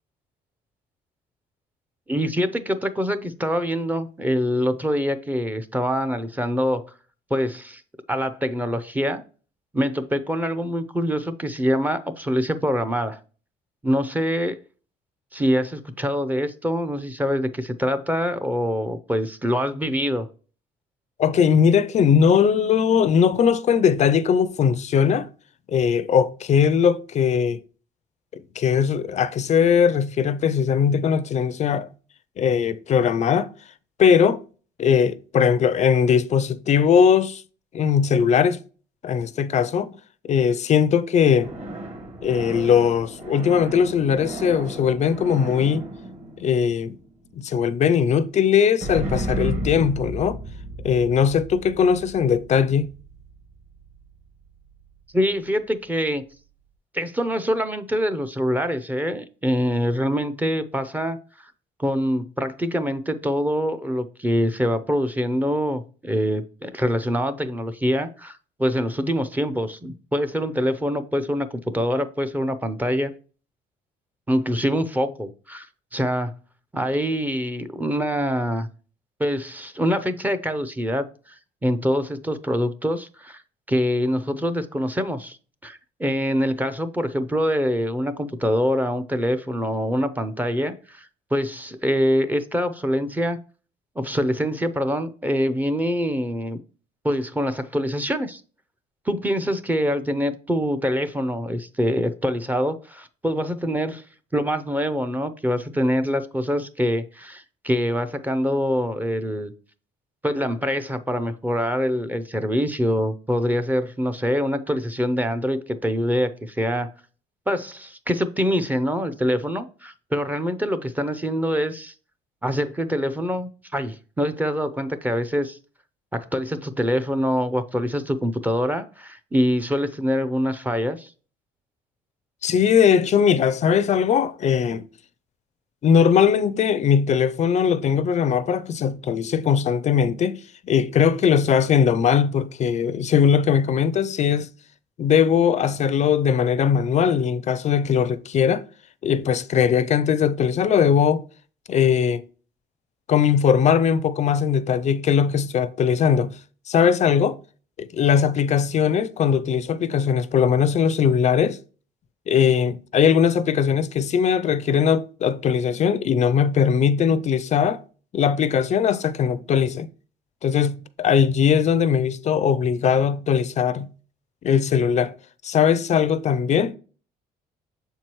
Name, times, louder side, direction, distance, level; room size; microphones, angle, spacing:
voice 1, 2.1-6.8 7.3-7.8 8.1-9.2 9.7-13.2 13.8-14.6 15.3-20.3 55.1-56.2 56.9-61.2 61.4-61.5 61.8-73.1 74.3-75.7 75.9-76.3 76.7-78.7 79.2-81.1 81.6-83.4 83.7-85.4 85.6-93.4 94.0-96.6 97.0-98.4 99.1-104.0 104.3-109.5 110.2-116.9 117.5-121.9 122.4-125.6 126.1-131.1, equal, 10° right, 0.6 m, -24 dB
voice 2, 21.2-25.3 25.7-27.6 28.6-31.9 32.4-33.5 34.0-34.4 34.8-37.4 37.7-38.6 39.0-39.9 40.2-41.5 42.2-45.9 46.4-47.0 47.3-50.4 50.8-52.9 132.4-134.9 135.8-144.5 145.0-148.6 149.0-151.2 151.7-152.2 153.1-156.4 156.7-157.4 157.8-161.6 162.3-167.8 168.1-169.9 170.4-173.9 174.4-175.1 175.4-176.7, left 7 dB, 45° left, 0.5 m, -20 dB
sound 1, 41.4-47.3 48.8-54.1, right 1 dB, 40° right, 1.9 m, -33 dB
6.8 x 4.5 x 3.0 m
cardioid pair, 110°, 17 cm